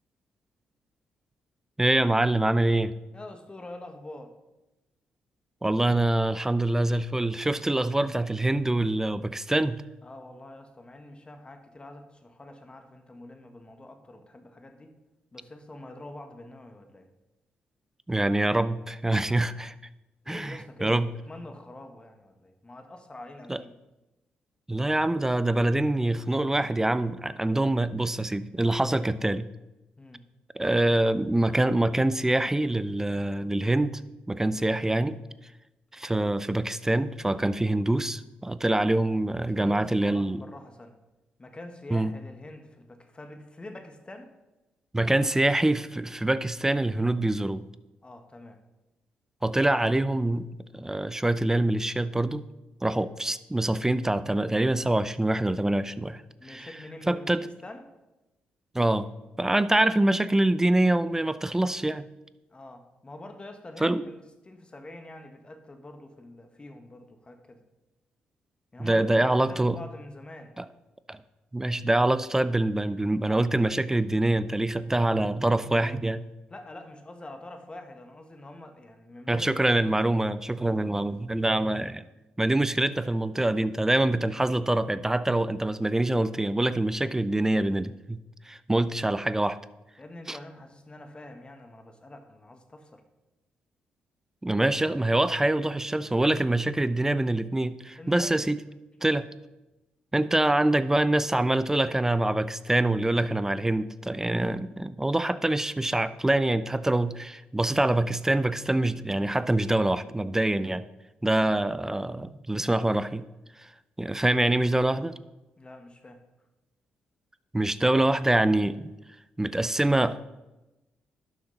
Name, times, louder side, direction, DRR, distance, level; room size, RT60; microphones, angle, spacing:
voice 1, 1.8-2.9 5.6-9.8 18.1-19.7 20.3-21.1 23.5-23.6 24.7-29.5 30.5-34.0 34.3-35.2 35.9-40.4 41.9-42.1 44.9-47.6 49.4-50.4 50.7-52.4 52.8-56.2 56.5-56.7 57.1-57.4 58.7-59.1 59.4-62.1 63.8-64.0 68.8-69.8 70.6-70.7 71.1-71.2 71.5-76.2 79.3-82.0 82.4-88.2 88.5-89.6 90.3-90.4 94.4-98.6 99.0-99.3 100.1-110.8 111.2-113.2 114.0-115.1 117.5-118.9 119.4-120.3, right 1 dB, 15° right, 15 dB, 0.5 m, -25 dB
voice 2, 3.1-4.3 10.0-15.0 15.3-17.1 20.2-23.7 30.0-30.2 39.6-41.0 41.4-44.3 48.0-48.6 56.4-57.8 59.6-59.8 62.5-64.2 64.4-67.6 68.7-70.5 76.5-80.0 90.0-93.0 98.0-98.4 115.6-116.2, left 1 dB, 25° left, 6 dB, 1.5 m, -45 dB
11.5 x 6.6 x 4.1 m, 1.0 s
supercardioid pair, 60°, 4 cm